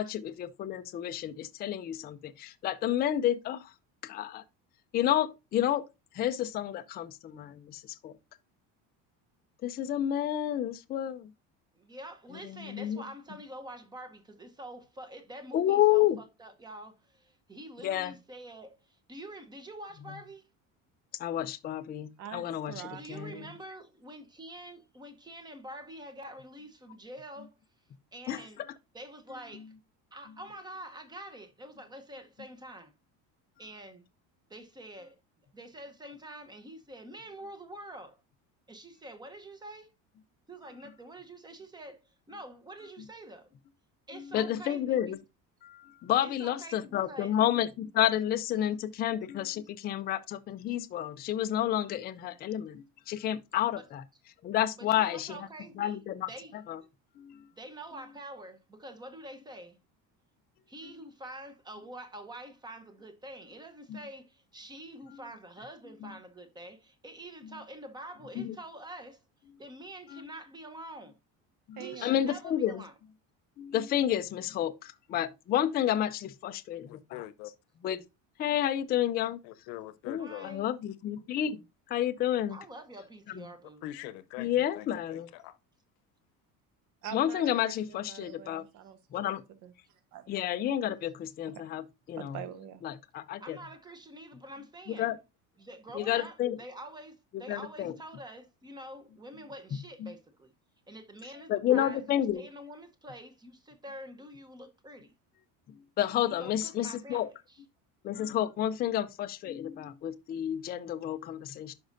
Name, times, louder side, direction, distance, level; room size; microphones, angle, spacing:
voice 1, 0.0-3.7 4.0-4.4 4.9-5.9 6.1-8.2 9.6-11.3 12.4-13.0 15.5-16.2 17.8-18.1 21.2-22.7 23.1-23.5 28.3-28.7 44.1-45.2 45.6-54.0 54.4-55.4 55.8-56.3 56.7-56.8 57.2-57.4 63.9-64.0 66.0-66.1 68.4-68.6 70.1-70.2 71.7-72.8 73.6-77.2 77.8-78.0 78.4-79.4 80.1-81.6 81.9-82.6 83.3-83.5 84.4-85.3 87.1-88.6 89.1-89.4 90.3-92.4 92.8-93.6 94.9-95.2 95.9-96.6 97.3-98.0 100.0-100.1 101.5-102.5 106.0-107.3 108.0-111.7, left 11 dB, 25° left, 0.4 m, -30 dB
voice 2, 11.8-20.5 22.9-27.5 28.1-28.6 28.9-29.7 30.1-32.9 33.6-34.0 34.5-35.2 35.5-38.2 38.7-39.9 40.5-43.5 44.1-45.1 46.2-47.4 48.6-48.7 50.7-50.8 54.8-56.0 56.3-56.5 57.5-59.8 60.7-69.2 69.6-71.1 71.8-72.9 80.2-80.6 82.5-83.9 93.4-95.2 95.6-100.5 100.9-105.1 106.3-107.6, right 1 dB, 10° right, 0.9 m, -46 dB
voice 3, 22.2-23.5 71.7-72.3 87.0-89.0 89.2-90.4 91.5-91.7 92.2-92.8, right 9 dB, 50° right, 1.1 m, -45 dB
voice 4, 76.9-77.5 79.4-80.5 83.8-85.6, left 14 dB, 85° left, 0.9 m, -43 dB
11.0 x 5.3 x 2.6 m
cardioid pair, 160°, 37 cm